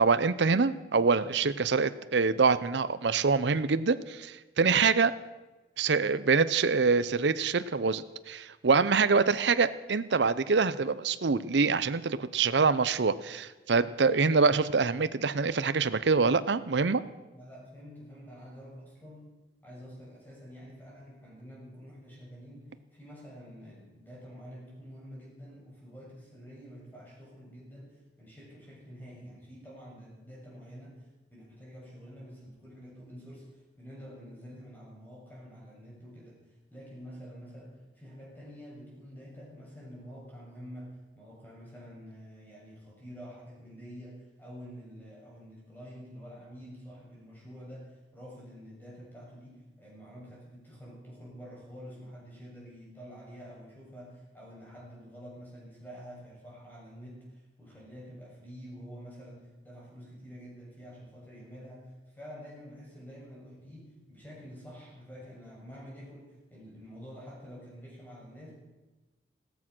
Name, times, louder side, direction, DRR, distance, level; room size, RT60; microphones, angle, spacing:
voice 1, 0.0-5.1 5.8-17.0, right 4 dB, 75° right, 14 dB, 0.7 m, -25 dB
voice 2, 17.3-19.3 19.6-31.0 31.3-36.4 36.7-68.5, equal, 10° left, -4 dB, 6.5 m, -48 dB
16.0 x 13.5 x 6.1 m, 1.1 s
head